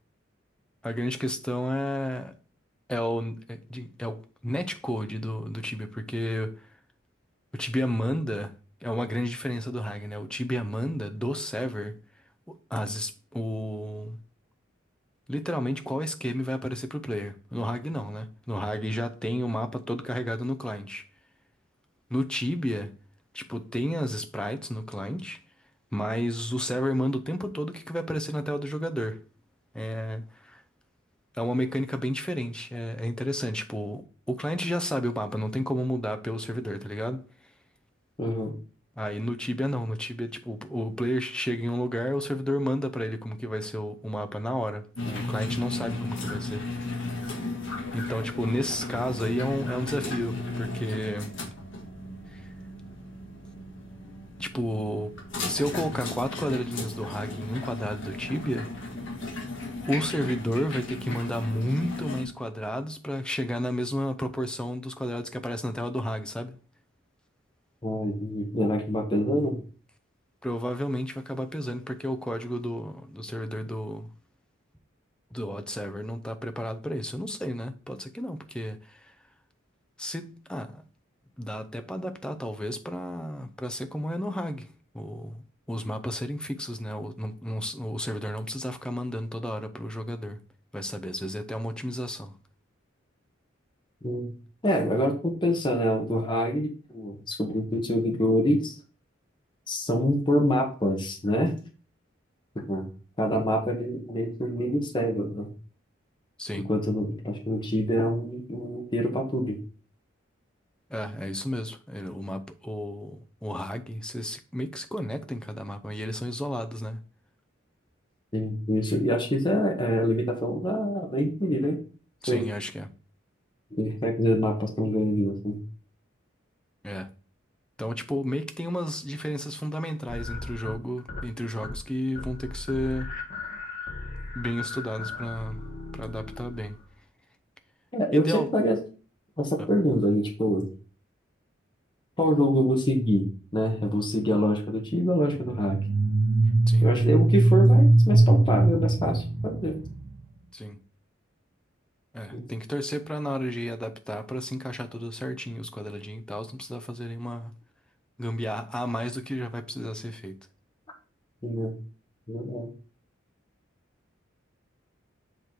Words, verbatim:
A grande questão é, é o, é, de- é o netcode do, do Tibia, porque o Tibia manda, é uma grande diferença do Rag, né? O Tibia manda do server o- as, es- o, literalmente qual esquema vai aparecer pro player. No Rag não, né? No Rag já tem o mapa todo carregado no client. No Tibia, tipo, tem as sprites no client, mas o server manda o tempo todo o que que vai aparecer na tela do jogador. É uma mecânica bem diferente. É, é interessante. Tipo, o cliente já sabe o mapa, não tem como mudar pelo servidor, tá ligado? Uhum. Aí no Tibia não. No Tibia, tipo, o player chega em um lugar, o servidor manda pra ele como que vai ser o, o mapa na hora. O cliente não sabe como que vai ser. Então, tipo, nesses casos aí é um, é um desafio, porque, tipo, se eu colocar quatro quadradinhos do Hag em um quadrado do Tibia, o servidor vai ter que mandar muito mais quadrados pra chegar na mesma proporção dos quadrados que aparecem na tela do Hag, sabe? Aí, e vai acabar pesando? Provavelmente vai acabar pesando porque o código do, do servidor do, do Odd Server não tá preparado para isso. Eu não sei, né? Pode ser que não, porque se ah, dá até para adaptar talvez para para ser como é no Hag, o, os mapas serem fixos, né? O, não, não- o servidor não precisa ficar mandando toda hora pro jogador. Vai saber, às vezes é até uma otimização. Hum. É, agora eu tô pensando, né? O do Hag, o descobri que os servidores são por mapas, né? Uhum. Cada mapa é meio que um mini cérebro, né? Sim, Enquanto no, acho que no Tibia é um, um inteiro para tudo. é, é isso mesmo. É, O mapa, o, o Hag, você se- meio que se conecta em cada mapa e eles são isolados, né? Sim, isso, e acho que isso é, é a limitação da, da Infinity, né? Sim, Então, acho que é. ele quer fazer mapas tão grandes assim. É. Então, tipo, meio que tem umas diferenças fundamentais entre o jogo, entre os jogos que vão ter que ser bem estudados para para adaptar bem. É, eu sempre Ideal. faria essa Ah, pergunta, né? Tipo, qual jogo eu vou seguir, né? Eu vou seguir a lógica do Tibia ou a lógica do hack? Eu sim, acho que o que for mais, mais palpável, mais fácil de fazer. sim. É, tem que torcer para na hora de adaptar para se encaixar tudo certinho, os quadradinhos e tal, não precisar fazer nenhuma gambiarra a mais do que já vai precisar ser feito. Né?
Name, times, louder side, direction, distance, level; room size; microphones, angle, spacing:
voice 1, 0.8-2.3 2.9-6.7 7.5-8.5 8.8-12.0 12.5-14.2 15.3-21.0 22.1-22.9 23.3-25.4 25.9-29.2 29.7-30.6 31.3-37.3 39.0-47.1 47.9-51.4 52.3-52.5 54.4-55.2 55.5-58.7 59.9-66.6 70.4-74.1 75.3-79.2 80.0-80.8 81.4-84.7 84.9-90.4 90.7-92.3 106.4-106.7 110.9-117.0 122.2-122.9 126.8-127.1 127.8-133.1 134.3-135.6 135.9-136.8 138.1-138.5 139.6-139.7 146.7-146.9 150.5-150.8 152.1-157.5 158.2-160.4, equal, 5° left, 0.6 m, -32 dB
voice 2, 38.2-38.5 67.8-69.6 94.0-94.3 94.6-98.8 99.7-101.5 102.5-102.9 103.2-105.5 106.7-109.6 118.3-121.8 122.3-122.4 123.7-125.6 137.9-138.8 139.4-140.7 142.2-143.2 143.5-145.8 146.8-149.8 152.3-152.4 161.4-161.8 162.3-162.7, equal, 25° left, 1.2 m, -26 dB
sound 1, 45.0-62.3, left 2 dB, 70° left, 1.6 m, -35 dB
sound 2, 130.1-131.3 131.6-131.9 132.2-136.9, left 3 dB, 45° left, 1.6 m, -37 dB
sound 3, 145.3-150.2, right 2 dB, 50° right, 0.6 m, -21 dB
7.9 x 3.3 x 4.4 m
head